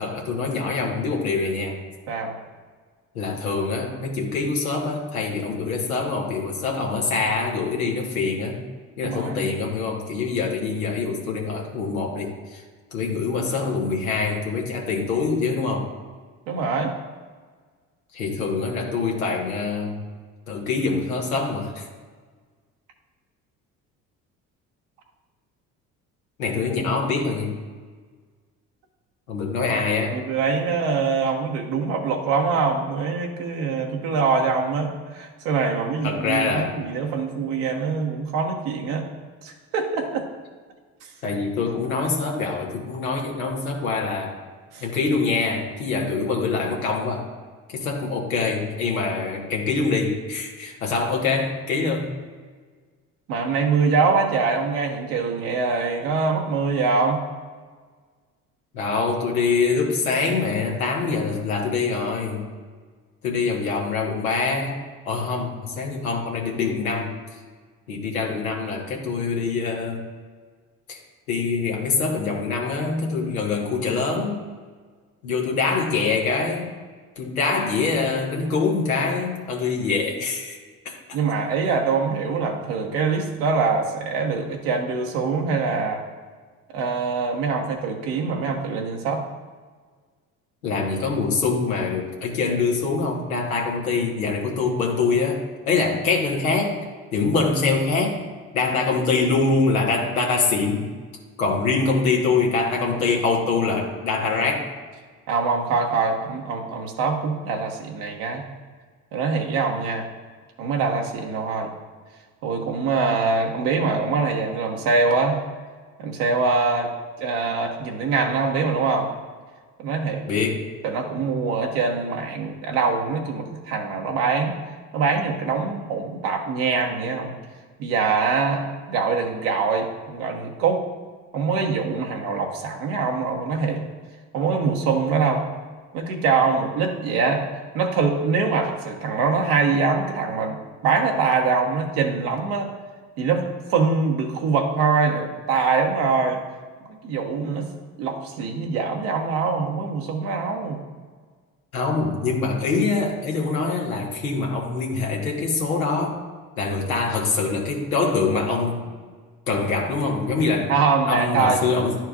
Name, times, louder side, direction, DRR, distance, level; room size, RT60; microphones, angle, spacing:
voice 1, 0.0-1.8 3.1-8.6 9.0-12.6 12.9-15.9 18.1-20.0 20.5-21.8 26.4-27.6 29.3-30.2 36.0-36.8 41.2-44.4 44.8-47.3 47.7-52.1 58.7-62.5 63.2-67.2 67.9-70.0 70.9-71.0 71.3-74.4 75.2-76.7 77.2-80.6 80.8-81.2 90.6-96.8 97.1-98.2 98.5-100.9 101.4-104.7 120.3-120.7 151.7-156.2 156.6-158.9 159.5-160.7 161.0-162.0, left 4 dB, 85° left, -1 dB, 1.3 m, -24 dB
voice 2, 9.0-9.4 16.5-16.9 30.1-39.1 39.4-40.3 44.7-44.8 53.3-57.2 81.1-86.0 86.7-89.2 105.3-108.4 109.1-110.1 110.6-111.7 112.4-115.4 116.0-116.9 117.2-119.1 119.8-120.2 120.8-124.6 124.9-127.3 127.8-130.8 131.3-133.8 134.3-135.4 135.9-137.4 137.7-140.6 140.8-142.7 143.2-146.4 146.9-147.7 148.0-150.8 160.7-161.6, right 4 dB, 65° right, 2 dB, 1.3 m, -23 dB
12.0 x 4.5 x 2.4 m, 1.5 s
figure-of-eight pair, 55°, 41 cm